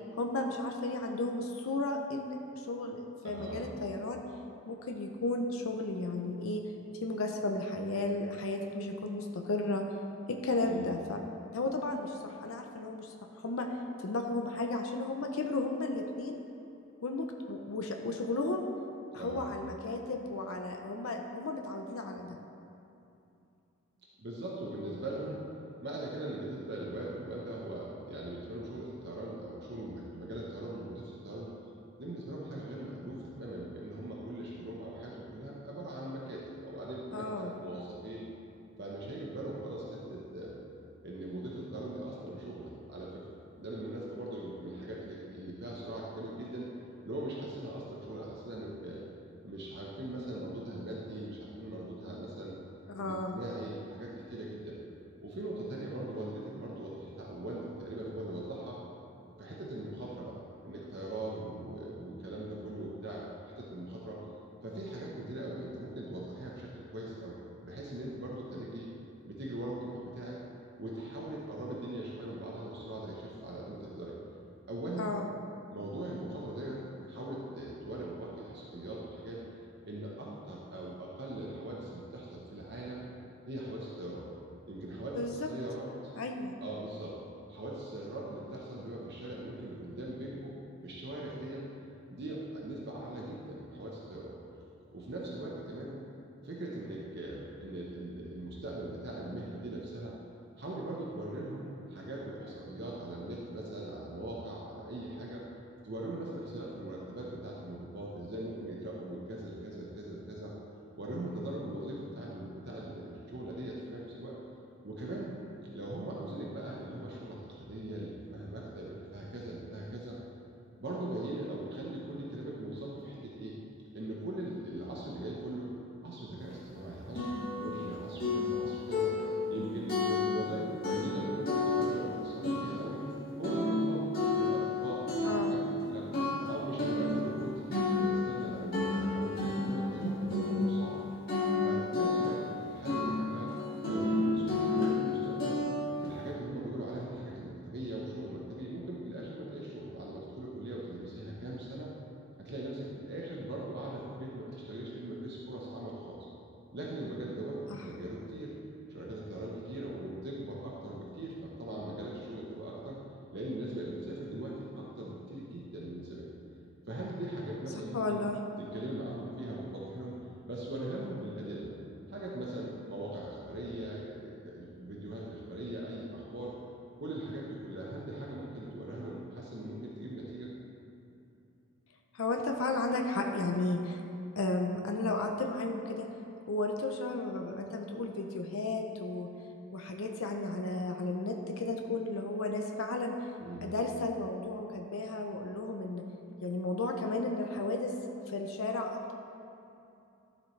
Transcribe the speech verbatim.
هم مش عارفة ليه عندهم الصورة إن شغل في مجال الطيران ممكن يكون شغل يعني إيه، فيه مجازفة بالحياة، حياتِك مش هتكون مستقرة، الكلام ده، فهو طبعًا مش صح، أنا عارفة إن هو مش صح، هم في دماغهم حاجة عشان هم كبروا هم الاتنين والمجت وش وشغلهم هو على المكاتب وعلى هم هم متعودين على ده. بالضبط، وبالنسبة لهم معنى كده إن بالنسبة للوالد والوالدة هو يعني بالنسبة لهم شُغلة الطيران أو شُغل مج مجال الطيران ووظيفة الطيران دي بالنسبة لهم حاجة غير مألوفة تمامًا، بإن هم كل شغلهم أو حياتهم كلّها عبارة عن مكاتب أو قاعدين في مكتب آه، موظفين، فمش هييجي في بالهم خالص حتّة إن وظيفة الطيران دي أصلًا شُغلة على فكرة، ده بالمناسبة برضه يمكن من الحاجات اللي اللي فيها صراع جامد جدًا، إن هو مش حاسينها أصلًا شُغلة، حاسينها مك مش عارفين مثلًا مردودها المادي، مش عارفين مردودها مثلًا آه، الاجتماعي، حاجات كتيرة جدًا. وفي نقطة تانية برضه والدتِك برضه وضّحتها أو والدِك تقريبًا هو اللي وضّحها، في حتّة المخاطرة بقى، إنِّك طيران و والكلام ده كلّه وبتاع، حتّة المخاطرة، ففي حاجات كتيرة أوي أنتِ ممكن توضّحيها بشكل كويس أوي، بحيث إن أنتِ برضه تبقي بتجري ورا الطموح بتاعِك، وتحاولي تقرّبي الدنيا شوية من بعضها والصراع ده يخف على قد ما تقدري. أولًا آه، موضوع المخاطرة ديّة حاولي ت تورّي باباكِ إحصائيات وحاجات إن أكتر أو أقل الحوادث اللي بتحصل في العالم هي حوادث الطيران، يمكن حوادث بالضبط، السيارات أيوه، آه بالضبط، حوادث السيارات اللي بتحصل بيبقى في الشارع اللي ممكن قدّام بيتكم في الشوارع ديّة، دي نسبة أعلى جدًا من حوادث الطيران. وفي نفس الوقت كمان فكرة إنِّك إن ال ال المستقبل بتاع المهنة دي نفسها، حاولي برضه تورّي لهم حاجات وإحصائيات على النت مثلًا، على مواقع، على أي حاجة، تورّي لهم مثلًا إحصائيات المرتبات بتاعة المضيفات، إزاي ممكن يترقّوا من كذا لكذا، لكذا، لكذا، ورّيهم التدرُّج الوظيفي بتاع ال بتاع ال الشُغلة ديّة في نفس الوقت، وكمان لو هم عاوزينِك بقى اللي هو الشُغلة التقليدية اللي فيها مكتب، اللي فيها كذا، اللي فيها كذا، برضه بيّني أو خلّي كل كلامِك منساق في حتّة إيه، إن كل ال العصر اللي جاي كلّه عصر ذكاء اصطناعي، عصر تكنولوجيا، عصر كذا، عصر كذا، يمكن من الوظايف القليلة اللي ممكن تقدري تأثّري فيها أوي هو المضيفات، المراقبات والحاجات آه، والكلام ده، أو مش هنقول الروبوت بيستبدل أماكننا أو التكنولوجيا بتاخد مكاننا، الموضوع صعب. ففي نفس الوقت حاولي إن أنتِ بقى تورّيهم إسلوبهم في المستقبل في الحاجات اللي هم بيقولوا عليها الحاجات المكتبية وشغل مكتبي، ممكن في الآخر ما تلاقيش شغل، بعد ما تدخلي كلية وتدرسيها كام سنة، هتلاقي نفسِك في الآخر برضه قاعدة في البيت ما بتشتغليش لإن ما فيش فرص عمل خالص. لكن المجال دوّة صح، مجاله كتير، شركات الطيران كتيرة وبتكبر أكتر بكتير، فطبعًا مجالات الشغل بتبقى أكتر، لإن الناس بقت بتسافر دلوقتي أكتر بكتير جدًا من زمان. فهل دي حاجات مثلًا صح ممكن والله، تتكلمي معاهم فيها وتوضحي لهم، بس ورّيها لهم بالأدلة، حاجات مثلًا مواقع إخبارية، الت الفيديوهات الإخبارية، أي أخبار، كل الحاجات دي كلّها، هل دي حاجة ممكن تورّيها لهم حاسة إن ممكن تجيب نتيجة؟ هو أنت فعلًا عندك حق يعني آمم، أنا لو قعدت معاهم كده ووريتهم شبه ما ب ما أنت بتقول فيديوهات و وحاجات يعني على على النت كده تكون اللي هو ناس فعلًا إمم، دارسة الموضوع وكاتباها، وأقول لهم إن يعني موضوع كمان إن الحوادث في الشارع أكتر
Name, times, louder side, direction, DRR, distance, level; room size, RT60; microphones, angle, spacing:
voice 1, 0.2-4.2 4.7-6.7 7.0-9.9 10.3-11.2 11.5-13.7 14.0-16.4 17.0-18.6 19.1-22.4 37.1-37.5 52.9-53.4 75.0-75.3 85.1-85.5 86.2-86.5 135.2-135.6 157.7-157.8 167.9-168.4 182.1-184.0 184.4-186.1 186.5-189.3 189.7-193.2 193.6-196.0 196.4-197.9 198.3-199.1, left 2 dB, 90° left, 3 dB, 0.6 m, -34 dB
voice 2, 3.2-3.6 10.6-10.9 19.2-19.4 24.2-25.4 25.8-31.5 32.0-38.3 38.8-40.6 41.0-46.7 47.0-49.0 49.4-52.6 53.0-54.8 55.2-58.8 59.4-63.3 63.6-64.2 64.6-68.9 69.2-70.4 70.8-74.2 74.7-75.1 75.7-79.4 79.9-83.1 83.5-84.3 84.7-85.2 85.5-86.1 86.6-87.2 87.5-90.5 90.8-91.6 92.1-94.3 94.9-96.0 96.4-100.1 100.6-105.4 105.8-110.5 111.0-114.3 114.8-115.4 115.7-120.2 120.8-123.5 123.9-125.7 126.0-129.1 129.5-133.0 133.4-134.1 134.3-136.1 136.5-141.0 141.6-143.5 143.8-145.6 146.0-151.9 152.4-156.3 156.7-158.5 158.9-163.0 163.3-166.3 166.9-168.2 168.6-170.2 170.5-171.7 172.1-176.5 177.0-180.5 193.4-193.7, right 1 dB, 55° right, -4 dB, 1.0 m, -40 dB
sound 1, 126.5-126.6 127.2-127.9 128.2-130.5 130.8-132.2 132.4-135.9 136.1-141.0 141.3-142.6 142.8-146.1, left 3 dB, 45° left, 2.0 m, -31 dB
12.5 x 7.4 x 3.2 m, 2.7 s
head